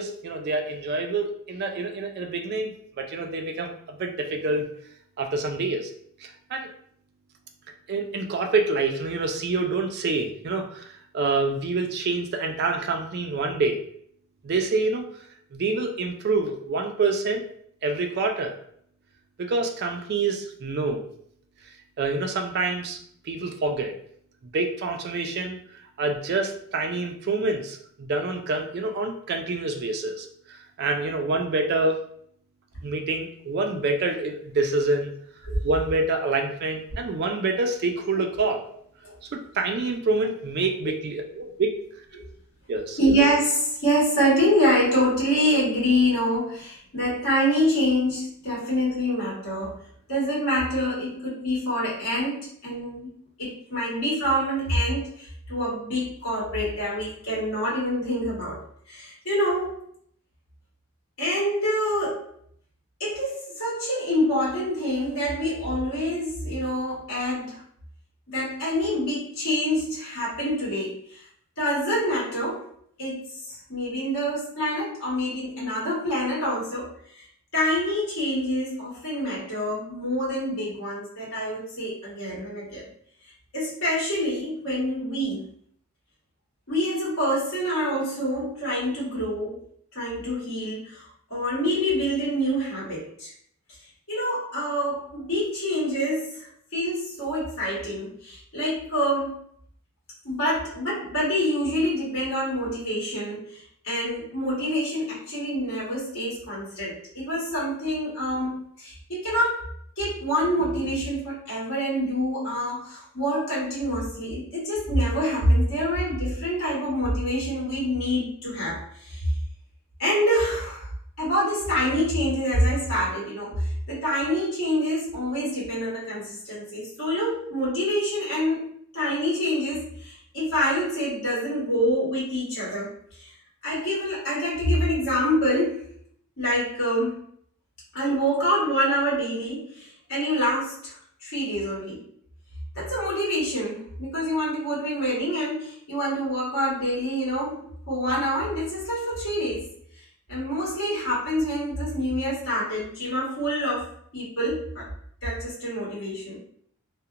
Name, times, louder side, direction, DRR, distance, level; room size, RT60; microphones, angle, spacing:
voice 1, 0.0-4.7 5.2-5.9 6.2-6.7 7.9-13.8 14.4-15.0 15.5-17.4 17.8-18.5 19.4-21.0 22.0-23.0 23.2-23.9 24.5-25.6 26.0-32.1 32.8-35.1 35.6-38.6 39.3-41.8 42.7-43.0, right 3 dB, 45° right, 3 dB, 0.3 m, -27 dB
voice 2, 43.0-49.7 50.1-53.1 53.4-58.6 58.9-59.9 61.2-62.3 63.0-67.6 68.3-71.2 71.6-72.7 73.0-76.9 77.2-77.3 77.5-82.9 83.5-85.4 86.7-89.6 89.9-93.3 94.1-99.4 100.2-109.7 110.0-119.3 120.0-120.9 121.2-132.9 133.2-133.3 133.6-135.9 136.4-137.2 137.9-141.0 141.2-142.0 142.7-149.7 150.3-154.9 155.2-156.4, equal, 65° left, -7 dB, 1.4 m, -26 dB
2.7 x 2.1 x 2.4 m, 0.64 s
head